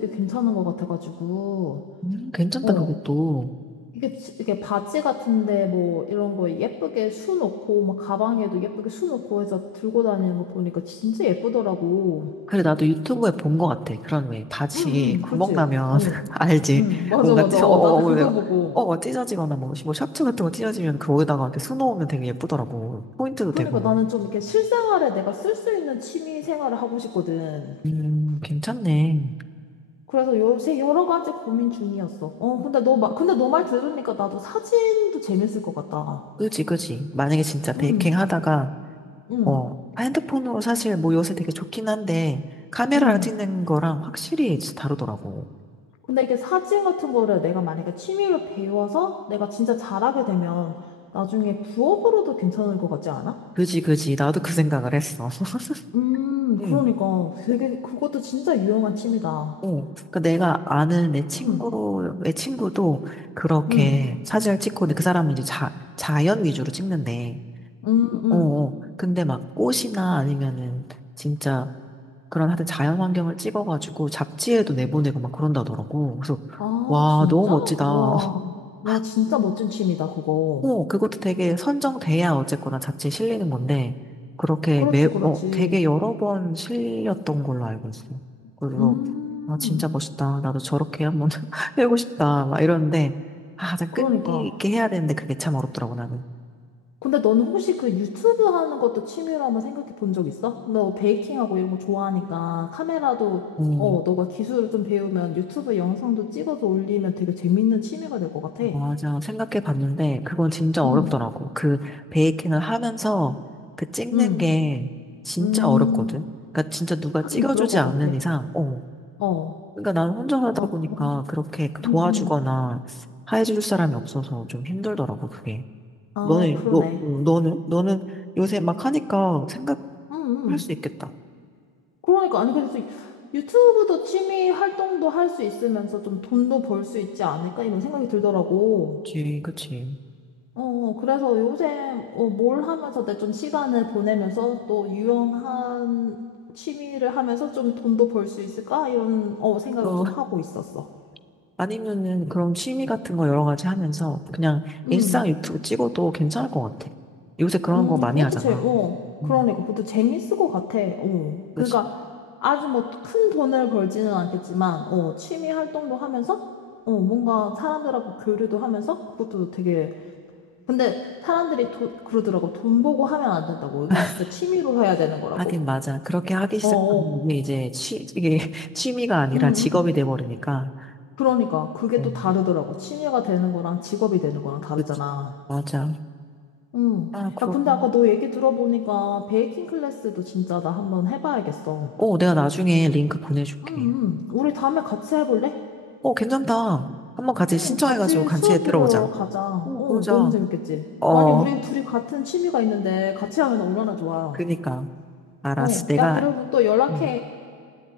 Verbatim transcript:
괜찮은 것 같아가지고. 음, 괜찮다, 어, 그것도. 이게, 지- 이게 바지 같은데 뭐 이런 거 예쁘게 수놓고, 막 가방에도 예쁘게 수놓고 해서 들고 다니는 거 보니까 진짜 예쁘더라고. 그래, 나도 유튜브에 본 것 같아. 그런 왜 응, 바지 응, 구멍 그지? 나면, 응, 알지? 응, 맞아, 뭔가, 찢- 맞아. 어, 어, 어, 나도 왜, 그거 어, 보고. 뭐 찢어지거나 뭐, 뭐 셔츠 같은 거 찢어지면 거기다가 이렇게 수놓으면 되게 예쁘더라고. 포인트도 그러니까 되고. 나는 좀 이렇게 실생활에 내가 쓸 수 있는 취미 생활을 하고 싶거든. 음, 괜찮네. 그래서 요새 여러 가지 고민 중이었어. 어, 근데 너 말, 근데 너 말 들으니까 나도 사진도 재밌을 것 같다. 그지, 그지. 만약에 진짜 베이킹 응, 하다가, 어, 응, 핸드폰으로 사실 뭐 요새 되게 좋긴 한데, 카메라랑 응. 찍는 거랑 확실히 진짜 다르더라고. 근데 이게 사진 같은 거를 내가 만약에 취미로 배워서 내가 진짜 잘하게 되면 나중에 부업으로도 괜찮을 것 같지 않아? 그지, 그지. 나도 그 생각을 했어. 음, 응. 그러니까 되게 그것도 진짜 유용한 취미다. 어, 그 내가 아는 내 응, 친구, 내 친구도 그렇게 응, 사진을 찍고, 근데 그 사람은 이제 자, 자연 위주로 찍는데, 응, 어, 어. 응, 근데 막 꽃이나 아니면은 진짜 그런 하여튼 자연 환경을 찍어가지고 잡지에도 내보내고 막 그런다더라고. 그래서, 아, 와, 너무 진짜? 멋지다. 와, 와, 진짜 멋진 취미다, 그거. 어, 그것도 되게 선정돼야 어쨌거나 잡지에 실리는 건데, 그렇게 매, 그렇지, 어, 되게 그렇지. 여러 번 실렸던 걸로 알고 있어. 그래서, 아, 진짜 음, 멋있다. 나도 저렇게 한번 해보고 싶다. 막 이러는데, 아, 나 끈기 그러니까. 있게 해야 되는데 그게 참 어렵더라고, 나는. 근데 너는 혹시 그 유튜브 하는 것도 취미로 한번 생각해 본 적 있어? 너 베이킹하고 이런 거 좋아하니까 카메라도, 어, 음, 너가 기술을 좀 배우면 유튜브 영상도 찍어서 올리면 되게 재밌는 취미가 될 것 같아. 맞아. 생각해 봤는데, 그건 진짜 응, 어렵더라고. 그 베이킹을 하면서 그 찍는 응, 게 진짜 어렵거든. 음, 그러니까 진짜 누가 하긴 그럴 찍어주지 것 같아. 않는 이상, 어. 어, 그러니까 나는 혼자 하다 나, 보니까 그렇게 응, 응. 도와주거나 해줄 사람이 없어서 좀 힘들더라고, 그게. 아, 너는, 너, 그러네. 음, 너는? 너는 요새 막 하니까 응, 생각할 수 응. 있겠다. 그러니까, 아니, 그래서 유튜브도 취미 활동도 할 수 있으면서 좀 돈도 벌 수 있지 않을까? 이런 생각이 들더라고. 그치, 그치. 어, 어, 그래서 요새 어, 뭘 하면서 내 좀 시간을 보내면서 또 유용한 취미를 하면서 좀 돈도 벌 수 있을까? 이런 어, 생각을 어, 좀 하고 있었어. 아니면은 그런 취미 같은 거 여러 가지 하면서 그냥 일상 음, 유튜브 찍어도 괜찮을 것 같아. 요새 그런 거 음, 많이 그것도 재, 하잖아. 어, 음, 그러니까 그것도 재밌을 것 같아. 어, 그치. 그러니까 아주 뭐 큰 돈을 벌지는 않겠지만, 어, 취미 활동도 하면서, 어, 뭔가 사람들하고 교류도 하면서 그것도 되게 근데 사람들이 도, 그러더라고. 돈 보고 하면 안 된다고. 이건 진짜 취미로 해야 되는 하긴 거라고. 맞아. 그렇게 하기 어, 시작하면 이게 어. 이제 취, 이게 취미가 아니라 직업이 음, 돼버리니까. 그러니까 그게 또 음, 다르더라고. 취미가 되는 거랑 직업이 되는 거랑 그치. 다르잖아. 맞아. 음. 아, 야, 근데 아까 그렇구나. 너 얘기 들어보니까 베이킹 클래스도 진짜 나 한번 해봐야겠어. 어, 내가 나중에 링크 음, 보내줄게. 음. 우리 다음에 같이 해볼래? 어, 괜찮다. 한번 같이 응, 신청해가지고 같이 같이 수업 들어보자. 들으러 가자. 어, 어, 너무 그러자. 재밌겠지? 아니, 어, 우리 둘이 같은 취미가 있는데 같이 하면 얼마나 좋아. 그니까. 알았어. 어, 야, 내가, 그리고 또 음. 연락해.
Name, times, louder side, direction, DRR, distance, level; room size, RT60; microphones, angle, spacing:
voice 1, 0.0-1.8 2.6-2.9 3.9-12.3 14.7-15.6 15.9-16.2 16.7-18.8 23.5-27.8 30.1-36.2 37.7-38.1 39.3-39.6 42.9-43.3 46.1-50.8 51.1-53.4 55.9-59.6 61.4-61.6 63.7-64.0 67.8-68.5 76.6-78.5 78.8-80.7 84.8-85.8 88.7-89.9 93.9-94.5 97.0-103.4 103.8-108.8 110.8-111.2 114.1-114.5 115.4-116.1 117.3-118.1 119.2-119.5 120.6-120.7 121.0-121.1 121.8-122.3 126.2-127.0 130.1-130.6 132.1-139.0 140.6-146.2 146.5-150.9 154.9-155.2 157.7-161.9 162.4-166.4 166.9-169.9 170.7-175.6 176.6-177.0 179.3-179.7 181.2-185.3 186.7-187.1 187.4-191.9 193.6-195.6 197.5-204.4 205.6-207.2, left 10 dB, 45° left, 7 dB, 1.0 m, -23 dB
voice 2, 2.0-3.5 12.5-18.3 18.8-24.0 27.8-29.3 36.4-38.7 39.5-42.4 42.7-45.4 53.6-55.8 56.6-56.8 59.6-59.9 60.1-65.7 66.0-67.4 68.3-68.7 69.0-70.8 71.2-71.7 72.3-76.6 76.9-78.3 78.9-79.0 80.6-83.9 84.4-88.2 88.6-88.9 89.5-93.1 93.6-96.2 103.6-104.0 108.7-113.4 113.8-114.9 115.2-116.2 116.5-118.8 119.8-123.0 123.3-125.6 126.2-128.0 128.4-129.8 130.5-130.6 131.0-131.1 139.1-140.0 149.8-150.1 151.6-156.9 157.4-158.7 159.2-159.4 161.7-161.8 173.9-174.3 175.4-180.9 182.0-182.2 185.5-186.0 187.1-187.8 192.0-193.9 196.0-196.9 197.2-199.1 199.7-200.3 201.0-201.5 204.3-204.9 205.4-206.2 206.9-207.1, equal, ahead, 10 dB, 0.7 m, -23 dB
27.5 x 15.5 x 9.8 m, 2.1 s
cardioid pair, 150°, 40 cm